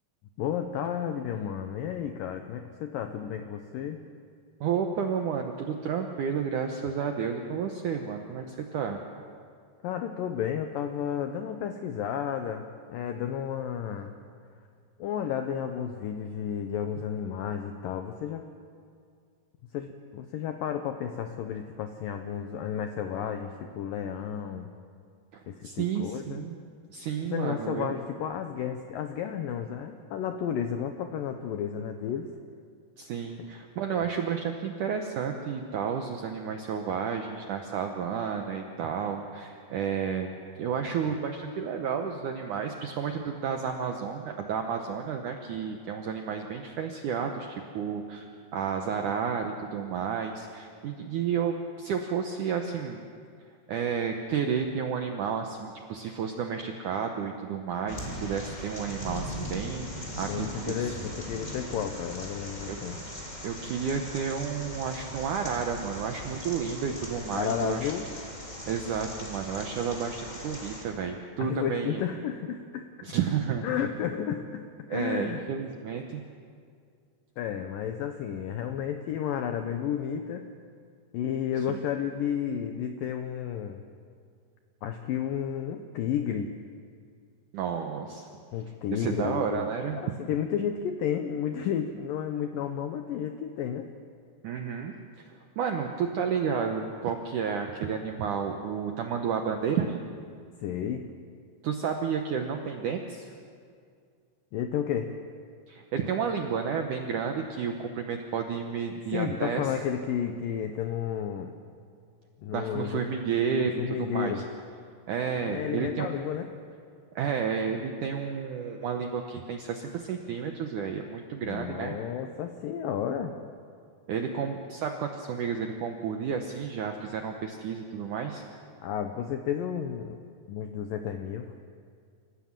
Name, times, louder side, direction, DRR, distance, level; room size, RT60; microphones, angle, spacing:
voice 1, 0.4-4.0 9.8-14.2 15.0-18.5 19.7-24.7 25.5-26.5 27.3-32.3 33.4-33.5 33.9-34.1 60.3-63.0 67.3-68.1 71.4-73.1 73.6-75.4 77.4-80.5 81.1-83.8 84.8-86.5 88.5-89.7 89.9-93.9 100.6-101.1 104.5-105.2 109.1-111.6 112.4-113.0 113.8-114.4 115.5-116.5 121.4-123.4 128.8-130.2 130.5-131.5, left 8 dB, 85° left, 7 dB, 2.0 m, -32 dB
voice 2, 4.6-9.0 25.3-26.6 26.9-27.9 33.0-53.0 53.7-61.0 62.7-62.8 63.4-67.9 68.7-72.0 73.0-73.7 74.9-76.2 81.7-81.8 87.5-88.3 88.9-90.0 94.4-100.0 101.6-103.3 105.7-109.6 112.5-114.3 115.1-116.2 117.2-122.0 124.1-128.4, right 7 dB, 80° right, 4 dB, 1.8 m, -31 dB
sound 1, 57.9-70.8, left 1 dB, 10° left, 2.5 m, -39 dB
27.5 x 15.5 x 7.4 m, 2.2 s
omnidirectional pair, 5.0 m